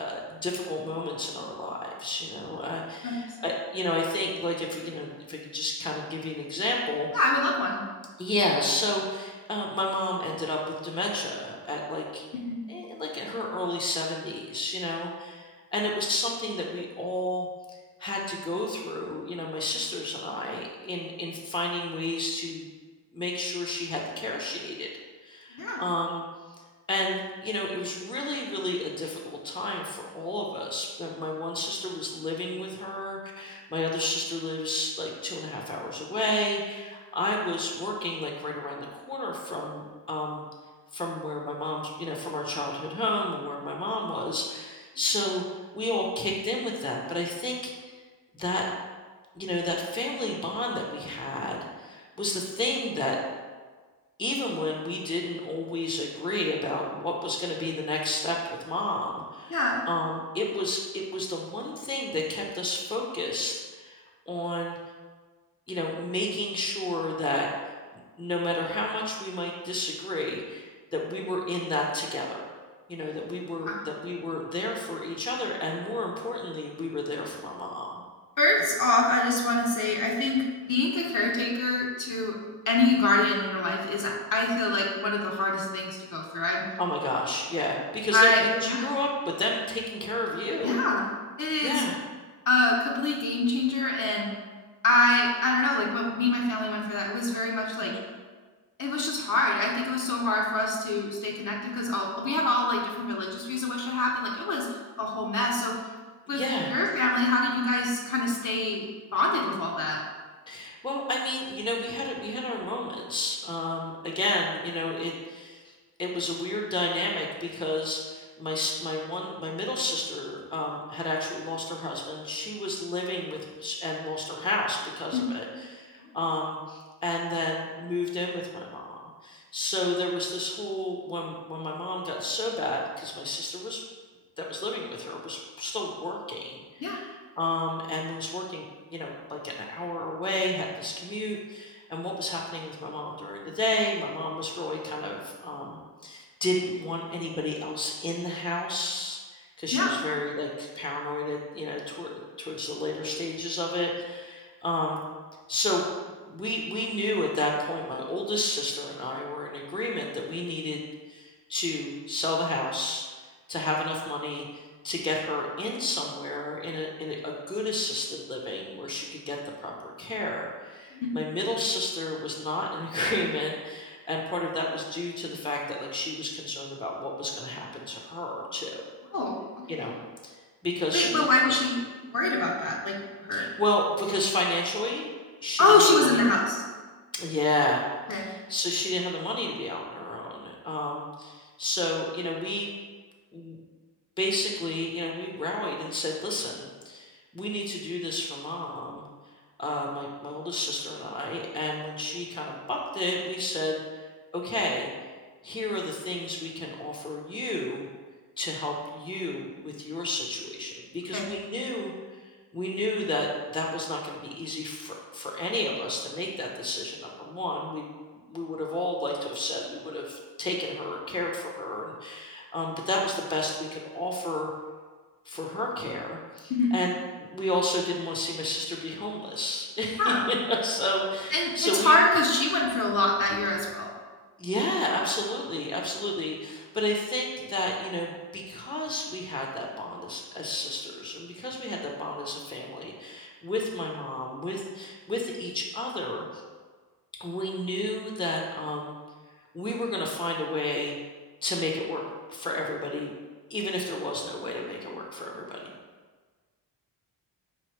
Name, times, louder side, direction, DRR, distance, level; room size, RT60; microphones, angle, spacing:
voice 1, 0.0-7.2 8.2-12.3 12.7-22.7 23.1-24.9 25.2-26.2 26.9-40.4 40.9-45.4 45.7-47.7 48.3-48.6 49.3-53.2 54.2-59.6 59.9-64.8 65.7-67.8 68.2-72.4 72.9-78.0 86.8-90.8 91.6-92.0 97.8-98.0 106.3-106.7 110.5-128.9 129.2-133.8 134.4-138.6 138.9-155.0 155.5-155.8 156.3-160.8 161.1-178.8 179.7-179.9 180.2-180.3 180.6-181.3 183.3-185.1 185.4-186.3 187.1-192.7 193.3-193.6 194.2-199.1 199.6-204.9 205.4-207.9 208.4-212.2 212.5-217.8 218.3-224.5 225.2-232.0 234.4-246.4 247.2-249.0 249.5-251.0 251.4-252.0 252.3-253.1 253.5-255.7, left 2 dB, 10° left, 0 dB, 0.7 m, -31 dB
voice 2, 7.1-7.8 12.4-12.6 25.5-25.8 59.5-59.9 73.6-73.8 78.4-82.3 82.7-86.6 88.1-88.9 90.6-91.1 91.4-91.8 92.5-94.3 94.8-97.9 98.8-105.8 106.3-106.4 106.7-108.9 109.1-110.0 125.1-125.3 136.8-137.0 149.7-150.0 170.9-171.2 179.1-179.3 179.7-179.8 180.9-183.5 185.6-186.6 188.1-188.2 211.1-211.3 226.5-226.8 230.0-230.3 231.3-233.9, left 2 dB, 45° left, -1 dB, 0.7 m, -25 dB
4.0 x 3.0 x 3.2 m, 1.4 s
cardioid pair, 55°, 43 cm